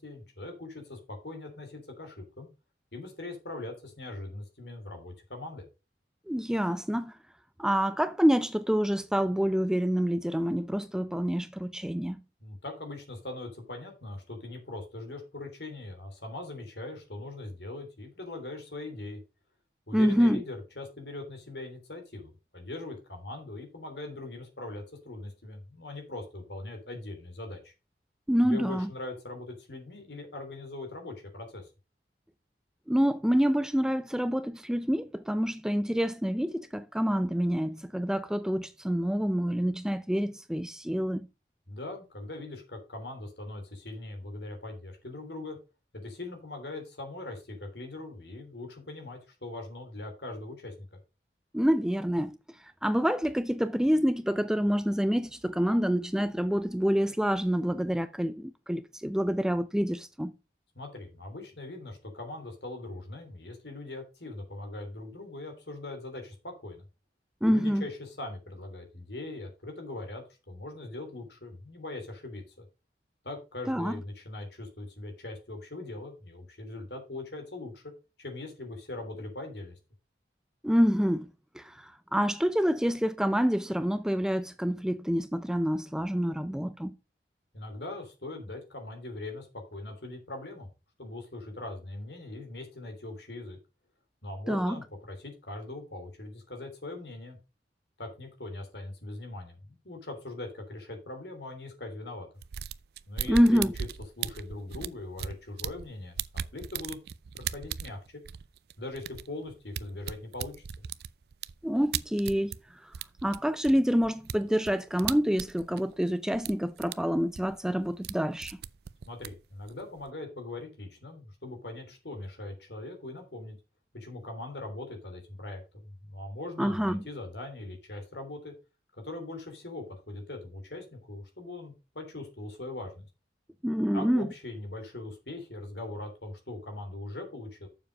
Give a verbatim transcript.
человек учится спокойнее относиться к ошибкам и быстрее справляться с неожиданностями в работе команды. Ясно. А как понять, что ты уже стал более уверенным лидером, а не просто выполняешь поручения? Ну, так обычно становится понятно, что ты не просто ждешь поручения, а сама замечаешь, что нужно сделать, и предлагаешь свои идеи. Уверенный Угу. лидер часто берет на себя инициативу, поддерживает команду и помогает другим справляться с трудностями, ну, а не просто выполняет отдельные задачи. Ну Тебе да. больше нравится работать с людьми или организовывать рабочие процессы? Ну, мне больше нравится работать с людьми, потому что интересно видеть, как команда меняется, когда кто-то учится новому или начинает верить в свои силы. Да, когда видишь, как команда становится сильнее благодаря поддержке друг друга, это сильно помогает самой расти как лидеру и лучше понимать, что важно для каждого участника. Наверное. А бывают ли какие-то признаки, по которым можно заметить, что команда начинает работать более слаженно благодаря, коль- коллектив, благодаря вот лидерству? Смотри, обычно видно, что команда стала дружной, если люди активно помогают друг другу и обсуждают задачи спокойно. Люди Мгм. чаще сами предлагают идеи и открыто говорят, что можно сделать лучше, не боясь ошибиться. Так каждый Так. начинает чувствовать себя частью общего дела, и общий результат получается лучше, чем если бы все работали по отдельности. Мгм. А что делать, если в команде все равно появляются конфликты, несмотря на слаженную работу? Иногда стоит дать команде время спокойно обсудить проблему, чтобы услышать разные мнения и вместе найти общий язык. Ну а можно Так. попросить каждого по очереди сказать свое мнение. Так никто не останется без внимания. Лучше обсуждать, как решать проблему, а не искать виноватых. Но если Мгм. учиться слушать друг друга и уважать чужое мнение, конфликты будут проходить мягче, даже если полностью их избежать не получится. Окей. А как же лидер может поддержать команду, если у кого-то из участников пропала мотивация работать дальше? Смотри, иногда помогает поговорить лично, чтобы понять, что мешает человеку, и напомнить, почему команда работает над этим проектом. Ну а можно Ага. найти задание или часть работы, которая больше всего подходит этому участнику, чтобы он почувствовал свою важность. Так М. общие небольшие успехи, разговор о том, что у команды уже получилось,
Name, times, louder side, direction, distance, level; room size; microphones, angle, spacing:
voice 1, 0.0-2.5 2.9-5.6 12.4-19.2 19.9-27.7 28.4-31.7 41.7-45.6 45.9-51.0 60.7-66.8 67.5-72.4 73.2-77.9 78.2-79.8 87.5-90.7 91.0-93.6 94.2-97.4 98.0-102.3 103.1-103.7 104.2-107.0 107.3-108.2 108.8-110.5 119.0-123.6 123.9-128.5 129.0-133.1 133.9-137.7, left 2 dB, 75° left, 3.4 m, -41 dB
voice 2, 6.3-7.2 7.6-12.2 19.9-20.4 28.3-28.9 32.9-41.3 51.5-60.3 67.4-67.8 73.7-73.9 80.6-81.3 81.5-86.9 94.5-94.8 103.3-103.7 111.6-112.5 112.8-112.9 113.2-118.6 126.6-127.0 133.6-134.3, equal, 5° right, 0.4 m, -27 dB
sound 1, 102.4-105.9 106.2-112.6 112.9-116.1 116.3-116.9 117.2-118.2 118.4-120.1, right 9 dB, 65° right, 0.4 m, -37 dB
7.1 x 7.0 x 5.3 m
head